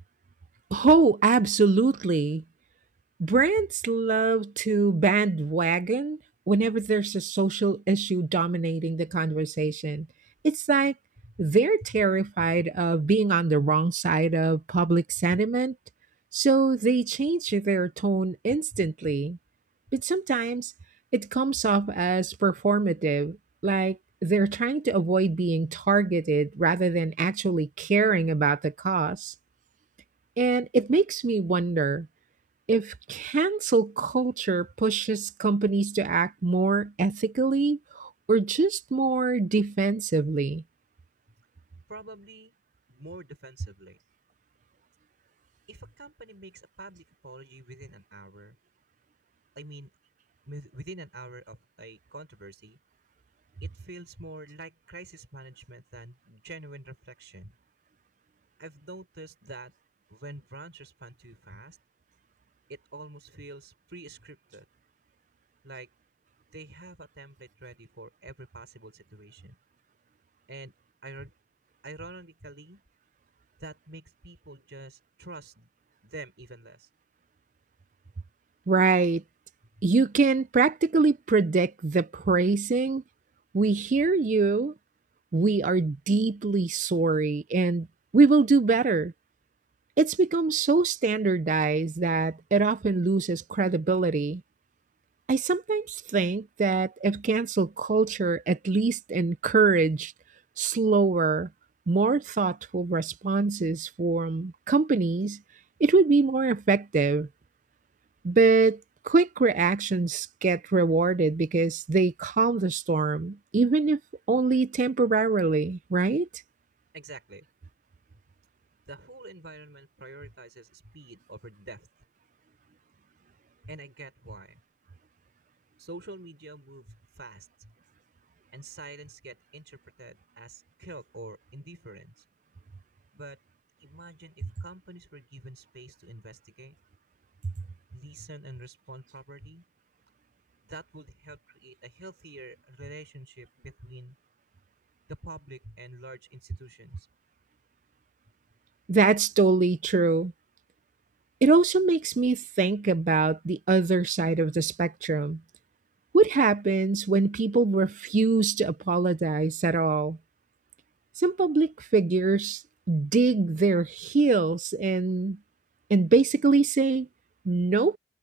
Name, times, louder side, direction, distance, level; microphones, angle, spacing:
voice 1, 0.7-2.4 3.2-6.2 6.5-10.1 10.4-10.9 11.4-15.8 16.3-19.4 19.9-20.7 21.1-23.4 23.6-29.3 30.4-32.1 32.7-40.6 78.7-79.2 79.8-83.0 83.5-84.7 85.3-87.9 88.1-89.1 90.0-94.4 95.3-100.1 100.6-101.5 101.9-105.4 105.8-107.3 108.2-108.8 109.0-114.0 114.3-116.3 148.9-150.3 151.4-155.4 156.1-160.2 161.2-162.6 162.9-165.4 165.9-167.1 167.5-168.0, right 4 dB, 45° right, 0.4 m, -24 dB
voice 2, 18.5-18.8 41.9-42.6 42.9-44.0 45.7-48.6 49.6-49.9 50.5-52.8 53.6-57.5 58.6-59.7 60.1-61.8 62.7-64.7 65.6-65.9 66.5-69.6 70.5-70.7 71.0-71.3 71.8-72.8 73.6-75.7 76.0-76.9 116.9-117.5 118.9-121.9 123.6-124.6 125.8-127.7 128.5-132.2 133.1-133.4 133.8-136.8 137.9-139.6 140.6-144.2 145.1-147.1, right 2 dB, 75° right, 5.1 m, -46 dB
head